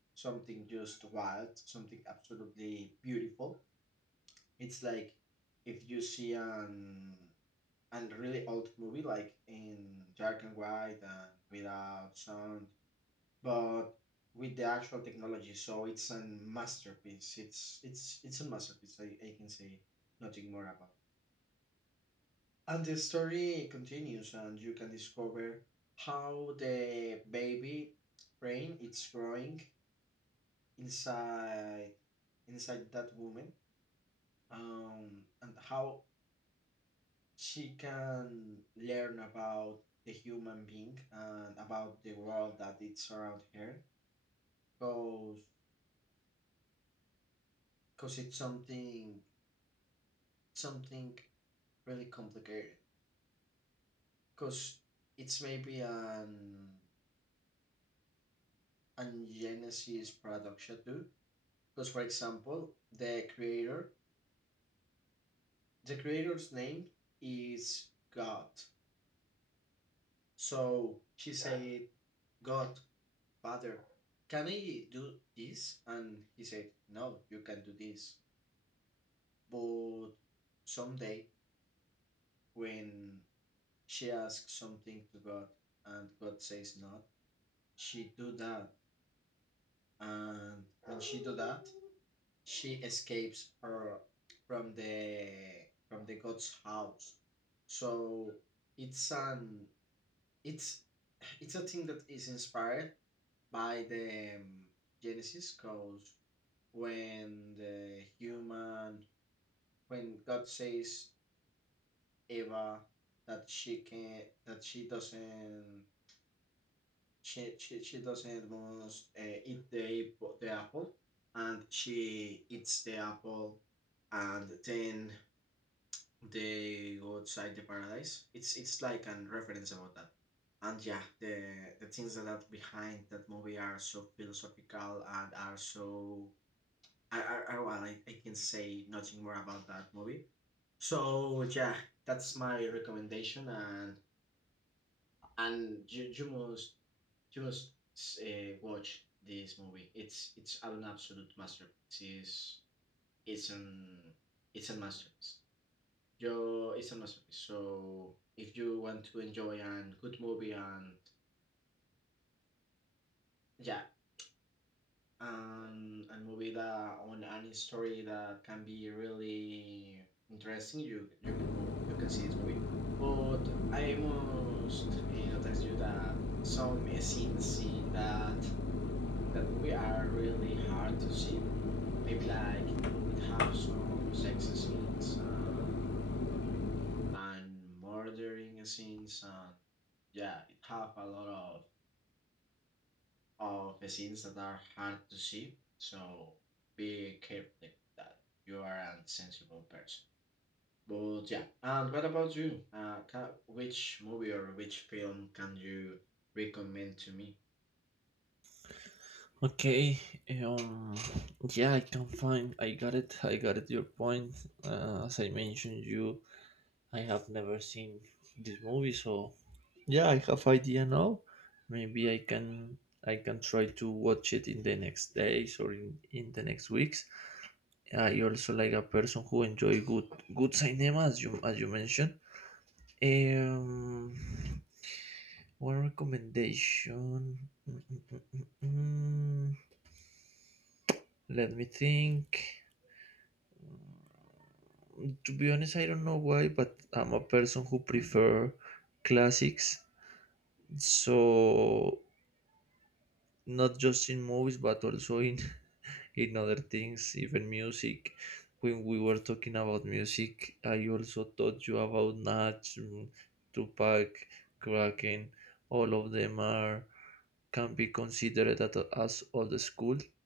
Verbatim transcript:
something just wild, something absolutely beautiful. It's like if you see an an really old movie, like in dark and white and without sound, but with the actual technology. So it's a masterpiece. It's it's it's a masterpiece. I, I can say nothing more about. And the story continues, and you can discover how the baby brain it's growing inside inside that woman, um, and how she can learn about the human being and about the world that it's around her. Because because it's something something really complicated. Because it's maybe an an Genesis production too. Because for example, the creator, the creator's name is God. So she said, God, Father, can I do this? And he said, no, you can do this. But someday, when she asks something to God and God says not, she do that. And when she do that, she escapes her from the from the God's house. So it's an it's it's a thing that is inspired by the um, Genesis, because when the human when God says Eva that she can that she doesn't she she, she doesn't must uh, eat the apple, the apple, and she eats the apple, and then they go outside the paradise. It's it's like a reference about that. And yeah, the the things that are behind that movie are so philosophical and are so I, I, I well I, I can say nothing more about that movie. So yeah, that's my recommendation, and and you, you must you must uh, watch this movie. It's it's an absolute masterpiece. It's it's an it's a masterpiece. Yo, it's a masterpiece. So if you want to enjoy a good movie, and yeah, and a movie that on any story that can be really interesting, you you can you can see this movie. But I must uh, notice you that some scenes in that in that movie are really hard to see. Maybe like it has some sex scenes and and murdering scenes, and yeah, it have a lot of of scenes that are hard to see. So be careful that you are a sensible person. But yeah, and what about you? Uh, ca which movie or which film can you recommend to me? Okay, um, yeah, I can find. I got it. I got it. Your point. Uh, as I mentioned, you, I have never seen this movie, so yeah, I have idea now. Maybe I can. I can try to watch it in the next days or in, in the next weeks. I also like a person who enjoy good good cinema, as you as you mentioned. Um, one recommendation. Mm, mm, mm, mm, mm. Let me think. To be honest, I don't know why, but I'm a person who prefer classics. So not just in movies, but also in in other things, even music. When we were talking about music, I also taught you about Nach, mm, Tupac, Kraken. All of them are can be considered at- as old school.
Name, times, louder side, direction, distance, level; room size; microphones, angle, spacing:
voice 1, 0.2-3.6 4.6-5.1 5.7-7.3 7.9-12.7 13.4-13.9 14.3-19.8 20.2-20.9 22.7-25.6 26.0-27.9 28.4-29.7 30.8-31.9 32.5-33.5 34.5-36.0 37.4-39.8 40.1-43.8 44.8-45.4 48.0-49.2 50.6-51.1 51.9-52.8 54.4-54.7 55.2-56.8 59.0-61.1 61.8-63.9 65.8-66.9 67.2-67.8 68.1-68.7 70.4-71.9 72.4-72.8 73.4-73.9 74.3-78.1 79.5-80.1 80.7-81.2 82.6-83.2 83.9-85.5 85.8-87.0 87.8-88.7 90.0-91.9 92.5-94.0 94.5-97.1 97.7-98.4 98.8-99.7 100.4-100.8 101.2-102.9 103.5-104.7 105.0-106.0 106.7-109.0 109.9-111.1 112.3-112.8 113.3-115.8 117.2-120.9 121.3-123.6 124.1-125.2 126.2-130.1 130.6-136.3 137.1-140.2 140.8-144.0 145.4-146.7 147.3-147.7 148.0-152.6 153.3-154.1 154.5-155.3 156.2-160.9 163.6-163.9 165.2-172.6 173.0-176.2 176.4-178.5 179.2-181.5 182.0-182.7 183.1-185.8 187.1-189.6 190.1-191.6 193.4-195.5 195.8-196.3 196.8-197.7 198.0-198.1 198.5-200.0 200.9-206.0 206.3-207.3, right 1 dB, ahead, 3.6 m, -43 dB
sound 1, 171.2-187.2, left 2 dB, 60° left, 0.7 m, -36 dB
voice 2, 208.6-216.5 216.9-218.0 218.4-219.3 219.9-222.8 223.0-227.5 227.9-232.6 233.0-239.6 240.9-241.0 241.3-242.6 242.9-243.1 243.6-244.0 245.0-248.8 249.0-250.2 250.7-252.0 253.5-255.6 255.8-263.2 263.5-267.2 267.5-270.1, right 2 dB, 30° right, 0.7 m, -33 dB
8.7 x 7.1 x 3.7 m
head